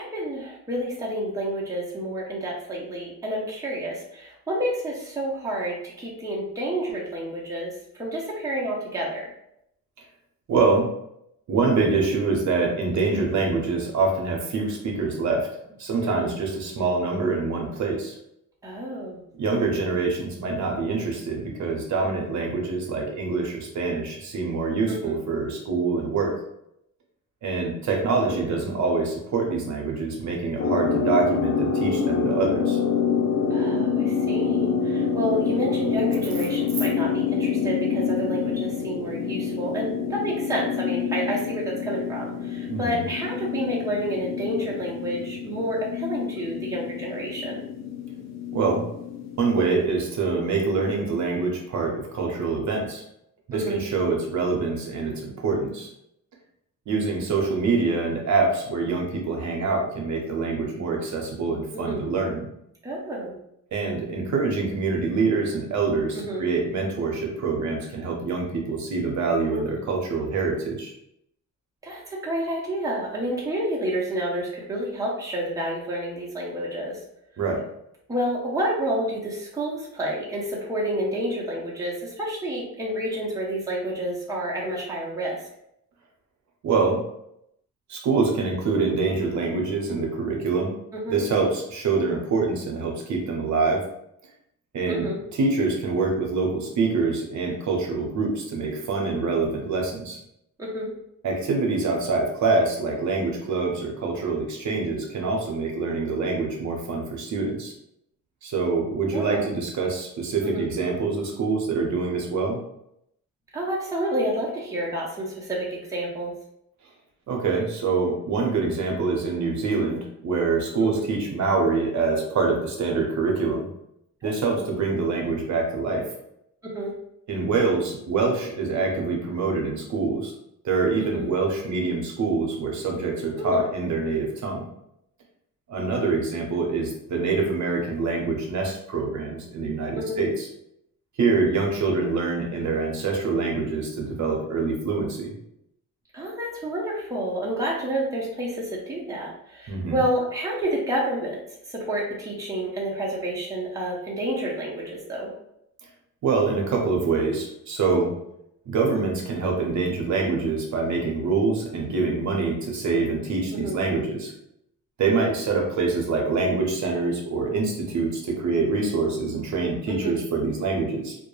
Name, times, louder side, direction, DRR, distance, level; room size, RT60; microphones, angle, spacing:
voice 1, 0.0-9.3 16.1-16.3 18.6-19.2 24.9-25.2 28.3-28.6 33.5-47.6 53.5-53.8 61.7-62.1 62.8-63.4 66.1-66.4 69.5-69.8 71.8-77.0 78.1-85.4 90.9-91.2 94.9-95.2 100.6-100.9 109.1-109.5 110.4-110.7 113.5-116.3 120.8-121.0 124.2-124.8 126.6-126.9 131.1-131.3 133.4-133.6 140.0-140.2 146.1-151.4 151.7-155.3 163.5-163.8 169.9-170.2, right 1 dB, 10° right, -4 dB, 0.6 m, -29 dB
voice 2, 10.5-10.9 11.5-15.5 15.8-18.1 19.4-26.3 27.4-32.8 42.7-43.0 48.5-48.8 49.4-53.0 53.5-55.9 56.9-62.4 63.7-70.9 77.4-77.6 86.6-87.0 87.9-90.7 91.1-93.9 94.7-100.2 101.2-107.7 108.4-112.6 117.3-123.7 124.2-126.1 127.3-130.3 130.6-134.6 135.7-140.5 141.2-145.3 149.7-150.0 156.2-158.1 158.7-164.3 165.0-171.1, right 4 dB, 70° right, 0 dB, 0.7 m, -25 dB
sound 1, 30.6-49.9, left 6 dB, 65° left, 0.5 m, -27 dB
2.3 x 2.1 x 3.0 m, 0.77 s
cardioid pair, 120°, 30 cm